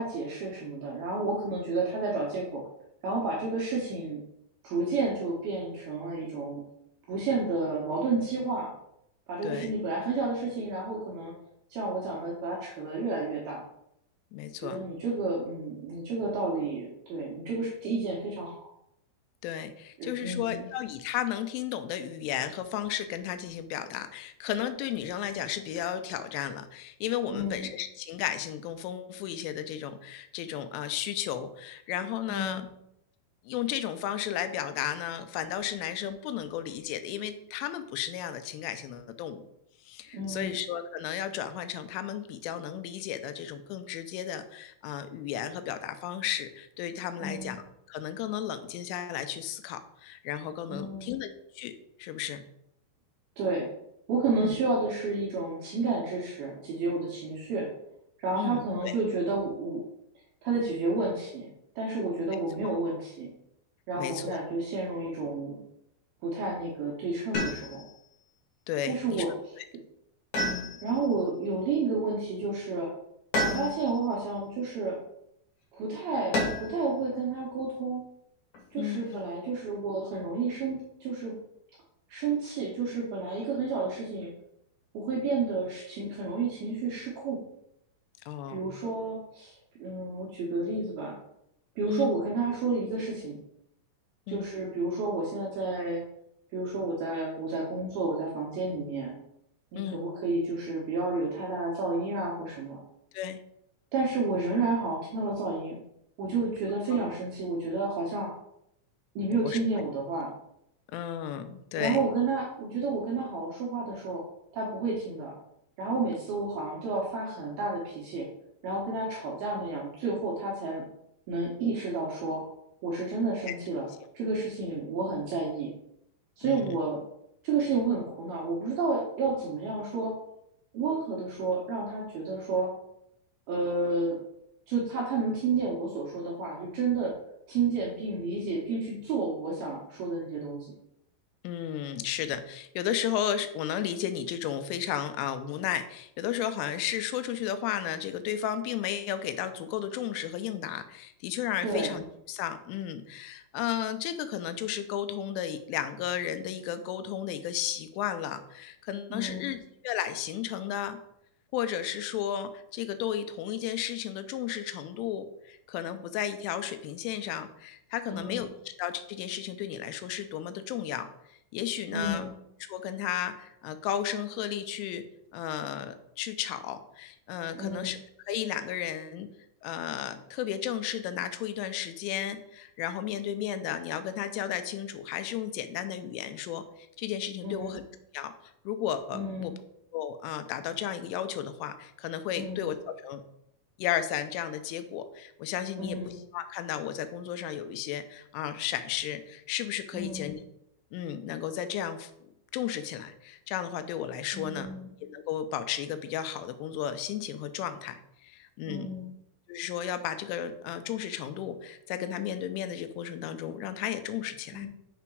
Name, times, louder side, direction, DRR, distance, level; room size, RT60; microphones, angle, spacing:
voice 1, 0.0-2.6 3.0-4.2 4.6-6.6 7.1-8.7 9.3-11.3 11.7-13.6 14.6-18.6 20.0-20.7 27.3-27.7 32.3-32.7 40.1-40.6 47.2-47.5 50.7-51.1 53.4-53.7 54.1-57.7 58.2-59.8 60.4-61.5 61.8-63.3 63.9-65.6 66.2-67.9 68.9-69.3 70.4-72.9 73.4-75.0 75.7-78.0 78.7-81.3 82.1-84.3 84.9-87.4 88.5-89.5 89.8-91.1 91.8-93.4 94.3-96.0 96.5-99.1 99.7-102.8 103.9-105.8 106.2-108.3 109.2-110.3 111.8-114.2 114.5-115.3 115.8-118.3 118.6-120.8 121.3-122.4 122.8-123.9 124.2-125.7 126.4-127.0 127.4-130.1 130.7-132.7 133.5-134.2 134.7-137.1 137.5-140.7 151.6-151.9 159.1-159.5 168.1-168.5 171.9-172.3 177.5-177.9 187.4-187.8 189.1-189.6 192.3-192.7 195.8-196.2 199.9-200.3 204.3-204.9 208.7-209.1 214.5-214.7, right 3 dB, 75° right, -4 dB, 2.3 m, -31 dB
voice 2, 9.4-9.7 14.3-14.8 19.4-32.6 33.5-39.5 39.9-47.6 47.9-51.3 51.6-51.7 52.0-52.4 54.4-54.6 58.3-58.9 64.0-64.4 68.7-69.3 69.6-69.7 73.5-73.7 78.7-79.2 88.3-88.7 91.9-92.2 94.3-94.5 99.8-100.0 103.1-103.4 109.4-109.6 110.9-112.0 123.5-123.6 126.4-126.8 141.4-159.6 159.8-161.0 161.5-172.3 172.7-175.0 175.3-178.0 178.3-179.3 179.6-187.8 188.1-188.3 188.7-189.5 189.9-193.2 193.8-200.4 200.9-202.1 202.5-204.7 205.1-208.9 209.5-214.7, left 10 dB, 85° left, 10 dB, 3.0 m, -34 dB
sound 1, 67.3-68.0 70.3-71.1 73.3-74.0 76.3-76.9 78.5-79.2, left 1 dB, 65° left, 1.9 m, -31 dB
7.0 x 3.5 x 4.5 m, 0.77 s
omnidirectional pair, 5.6 m